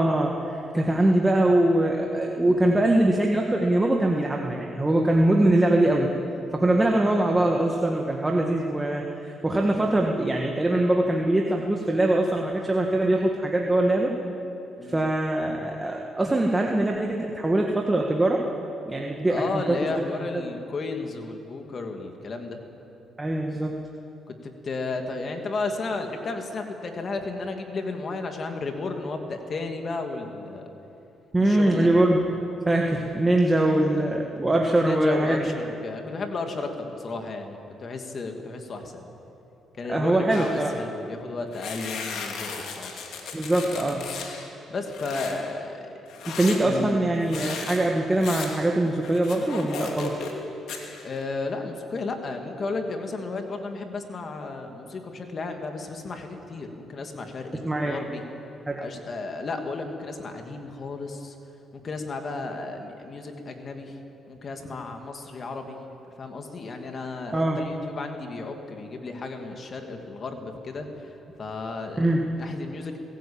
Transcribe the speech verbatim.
آه، كانت عندي بقى و... وكان بقى اللي بيساعدني اكتر ان بابا كان بيلعبها، يعني هو كان مدمن اللعبه دي قوي، فكنا بنلعب انا وهو مع بعض اصلا، وكان حوار لذيذ و... وخدنا فتره ب- يعني تقريبا بابا كان بيدفع فلوس في اللعبه اصلا وحاجات شبه كده، بياخد حاجات جوه اللعبه. ف اصلا انت عارف ان اللعبه دي كانت اتحولت فتره تجاره، يعني بتبيع اه اللي اكونتات هي وكده. حوار الكوينز والبوكر والكلام ده. ايوه بالظبط. كنت بت طيب يعني انت بقى، بس انا لعبتها، بس انا كنت كان هدفي ان انا اجيب ليفل معين عشان اعمل ريبورن وابدا تاني بقى وال... امم والشغل ده. ريبورن، فاكر نينجا وال... وارشر نينجا والحاجات دي. وارشر وكده، كنت بحب الارشر اكتر بصراحه، يعني كنت بحس كنت بحسه احسن، كان آه، هو الرول حلو بتاعه اسهل بصراحه. وبياخد وقت اقل يعني من البوكر بصراحه. بالظبط اه. بس ف انت ليك اصلا يعني حاجه قبل كده مع الحاجات الموسيقيه برضه ولا لا خالص؟ آه لا موسيقية لا، ممكن اقول لك مثلا من الهوايات برضه انا بحب اسمع موسيقى بشكل عام بقى، بس بسمع حاجات كتير، ممكن اسمع شرقي اسمع ايه؟ غربي. حلو. أش... آه لا بقول لك ممكن اسمع قديم خالص، ممكن اسمع بقى ميوزك اجنبي، ممكن اسمع مصري عربي. فاهم قصدي؟ يعني انا حتى اه. اليوتيوب عندي بيعك بيجيب لي حاجة من الشرق في الغرب في كده، امم فناحية الميوزك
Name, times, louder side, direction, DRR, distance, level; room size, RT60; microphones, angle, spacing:
voice 1, 0.0-6.1 6.5-14.1 14.9-18.5 18.8-20.1 23.2-23.8 31.3-32.2 32.7-35.4 39.9-40.7 43.3-44.1 46.3-50.2 57.6-57.9 58.7-58.8 67.3-67.6 72.0-72.3, right 1 dB, 15° right, 1 dB, 1.7 m, -23 dB
voice 2, 19.3-22.6 24.3-30.6 31.4-31.9 33.6-33.7 34.8-39.0 39.8-42.9 44.7-45.8 46.6-47.0 47.8-47.9 51.0-58.2 58.8-61.4 61.7-64.0 64.3-65.8 66.2-73.0, left 3 dB, 45° left, 4 dB, 2.4 m, -33 dB
sound 1, 40.3-40.7 41.5-44.5 44.9-45.4 46.1-50.4 50.7-51.2, left 5 dB, 80° left, 2.8 m, -36 dB
21.0 x 16.0 x 8.8 m, 2.9 s
cardioid pair, 90°, 0 cm